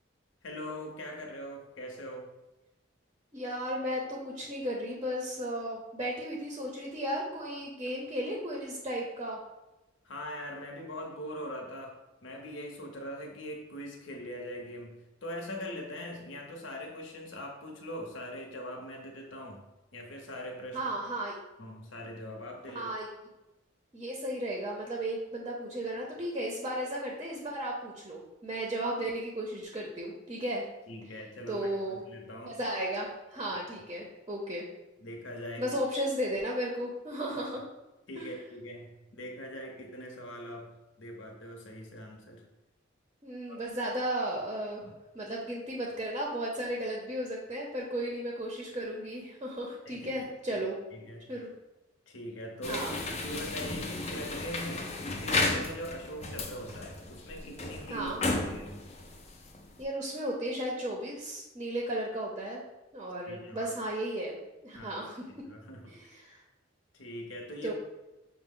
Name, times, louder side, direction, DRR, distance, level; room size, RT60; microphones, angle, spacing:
voice 1, 0.4-2.4 10.0-19.7 19.9-20.9 21.6-22.9 30.9-32.6 35.0-35.8 38.1-42.4 43.5-43.6 44.8-44.9 49.9-51.4 52.1-52.9 53.2-58.1 58.5-58.8 63.3-63.8 64.7-65.0 65.3-66.1 66.9-67.7, equal, 70° left, 1 dB, 0.8 m, -42 dB
voice 2, 3.3-9.4 20.7-21.3 22.7-23.1 23.9-30.6 31.5-32.0 32.4-34.7 35.6-37.6 38.2-38.3 43.2-44.8 45.1-50.8 51.3-51.5 52.7-53.0 57.9-58.2 59.8-62.6 62.9-65.2 65.9-66.4 67.6-67.7, right 1 dB, 25° right, -2 dB, 0.6 m, -35 dB
sound 1, 52.6-59.8, left 2 dB, 35° left, 0.4 m, -34 dB
5.8 x 2.0 x 3.6 m, 1.0 s
head